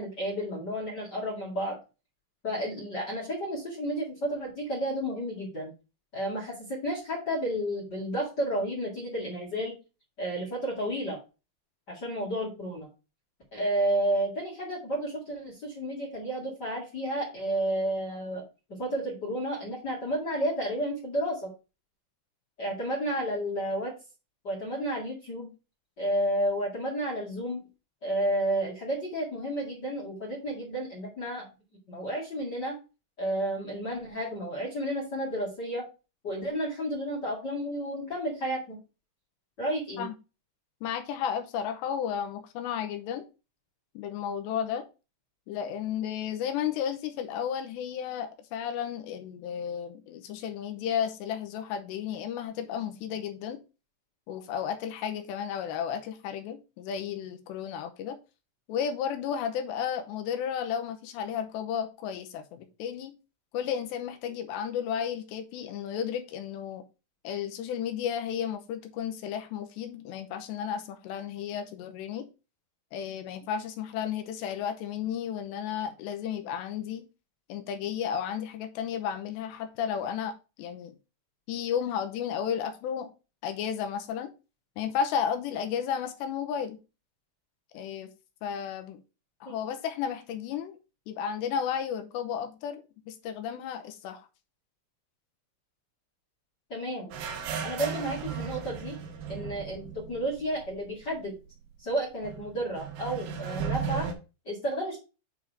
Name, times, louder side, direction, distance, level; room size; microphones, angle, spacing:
voice 1, 0.0-1.8 2.4-5.7 6.1-9.7 10.2-11.2 11.9-12.9 13.5-18.4 18.7-21.5 22.6-24.0 24.4-25.5 26.0-27.6 28.0-31.4 31.9-32.7 33.2-35.8 36.2-38.8 39.6-40.0 89.4-89.5 96.7-97.1 97.6-98.9 99.3-101.3 101.8-104.1 104.4-105.0, right 1 dB, 35° left, 1.7 m, -31 dB
voice 2, 40.8-43.3 44.0-44.9 45.5-53.6 54.3-58.2 58.7-63.1 63.5-66.8 67.2-72.3 72.9-77.0 77.5-80.9 81.5-83.1 83.4-84.3 84.8-86.8 87.7-88.1 88.4-89.0 89.4-90.8 91.1-94.3, left 8 dB, 80° left, 2.9 m, -33 dB
sound 1, 97.1-100.9 101.1-101.2 102.2-104.1, right 7 dB, 90° right, 3.9 m, -35 dB
8.5 x 3.7 x 4.9 m
omnidirectional pair, 5.3 m